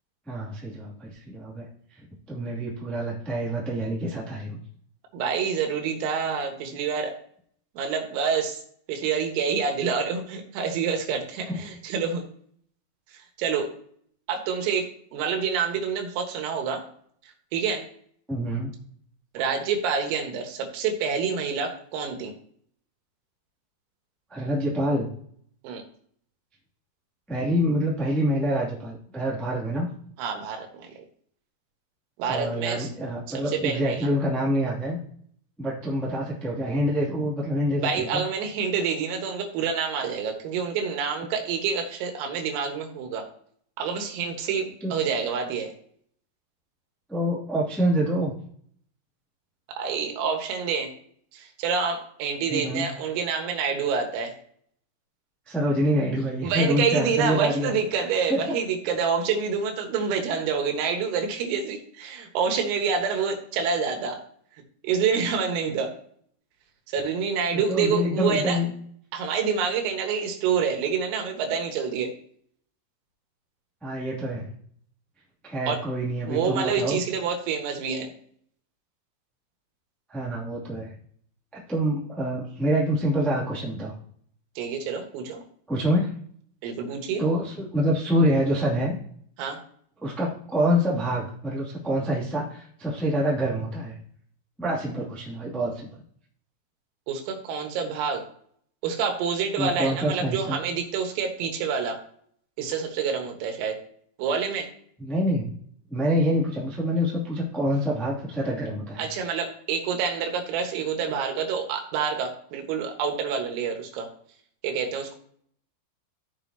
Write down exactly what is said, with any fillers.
हाँ सही जवाब भाई, सही जवाब है। तुमने भी पूरा लगता है इस बार तैयारी के साथ आए हो। भाई जरूरी था। पिछली बार, मतलब बस, पिछली बार की क्या ही याद दिला रहे हो। ऐसी बस करते हैं। चलो। चलो, अब तुमसे एक, मतलब ये नाम भी तुमने बहुत सुना होगा। ठीक है। हम्म। राज्यपाल के अंदर सबसे पहली महिला कौन थी? राज्यपाल। हम्म। पहली मतलब पहली महिला राज्यपाल भा- भारत में ना। हाँ, भारत में भाई। आ, भारत में यार स- आ, सबसे मतलब पहली एग्जैक्टली महिला। exactly उनका नाम नहीं याद है। बट तुम बता सकते हो क्या, हिंट दे वो मतलब हिंट दे भाई सकते हो क्या? अगर मैंने हिंट दे दी ना तो उनका पूरा नाम आ जाएगा, क्योंकि उनके नाम का एक एक अक्षर हमें दिमाग में होगा। अगर बस हिंट से ही तो हो जाएगा, बात ये है। तो ऑप्शन दे दो। भाई ऑप्शन दे? चलो हम हिंट ही देते हैं, हम्म। उनके नाम में नायडू आता है। सरोजिनी नायडू भाई भाई कही उनका थी आंसर ना, ये था वही तो दिक्कत है, क्या? वही दिक्कत है। ऑप्शन भी दूंगा तो तुम पहचान जाओगे नायडू करके, जैसे ऑप्शन में भी आता ना वो चला जाता। इसलिए मेरा मन नहीं था। सरोजिनी नायडू तो देखो, ये वो एकदम है ना, एकदम। हमारे दिमाग में कहीं ना कहीं स्टोर है, लेकिन है ना हमें पता ही नहीं चलती है। हाँ ये तो है। खैर और कोई नहीं, अभी वो तुम मतलब इस बताओ। चीज के लिए बहुत फेमस भी है। हाँ हाँ वो तो है। तुम अ, मेरा एकदम सिंपल सा क्वेश्चन बताओ। ठीक है, चलो पूछो। पूछो मैं। बिल्कुल पूछिए। तो सु- मतलब सूर्य है जो सन है, हाँ। उसका कौन सा भाग मतलब उसका कौन सा हिस्सा सबसे ज्यादा गर्म होता है? बड़ा सिंपल क्वेश्चन है भाई, बहुत सिंपल। उसका कौन सा भाग? उसका अपोजिट हाँ वाला है कौन ना, सा उसका मतलब जो हिस्सा? हमें दिखता है उसके पीछे वाला हिस्सा सबसे गर्म होता है शायद, वो वाले में। नहीं नहीं, मैंने ये नहीं पूछा मुझसे, मैंने उससे पूछा कौन सा भाग सबसे ज्यादा गर्म होता है। अच्छा, मतलब एक होता है अंदर का क्रस्ट, एक होता है बाहर का, तो आ- बाहर का, बिल्कुल आउटर वाला लेयर उसका, क्या कहते हैं उसको?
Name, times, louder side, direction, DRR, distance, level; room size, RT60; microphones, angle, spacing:
voice 1, 0.2-1.7 2.3-4.6 11.5-11.6 18.3-18.7 24.3-25.1 27.3-29.9 32.3-35.0 35.6-38.2 44.8-44.9 47.1-48.3 52.5-52.8 55.4-57.7 58.3-58.4 67.5-68.7 73.8-74.5 75.4-77.0 80.1-80.9 81.5-83.9 85.7-86.1 87.2-89.0 90.0-93.9 94.6-95.9 99.6-100.6 105.0-105.5 105.9-109.0, equal, ahead, -6 dB, 0.3 m, -26 dB
voice 2, 5.1-7.2 7.8-8.6 8.9-12.3 13.1-13.7 14.3-16.8 17.5-17.9 19.4-22.3 25.6-25.8 30.2-30.9 32.2-32.9 33.4-34.1 37.8-43.3 43.8-45.7 49.7-50.9 51.3-54.3 56.4-64.2 64.8-65.9 66.9-68.6 69.1-72.1 75.7-75.8 76.3-78.1 84.6-85.4 86.6-87.2 89.4-89.6 97.1-98.2 98.8-102.0 102.6-103.8 104.2-104.7 109.0-114.1 114.6-115.1, right 6 dB, 85° right, 3 dB, 4.1 m, -27 dB
14.0 x 7.3 x 2.9 m, 0.62 s
omnidirectional pair, 5.9 m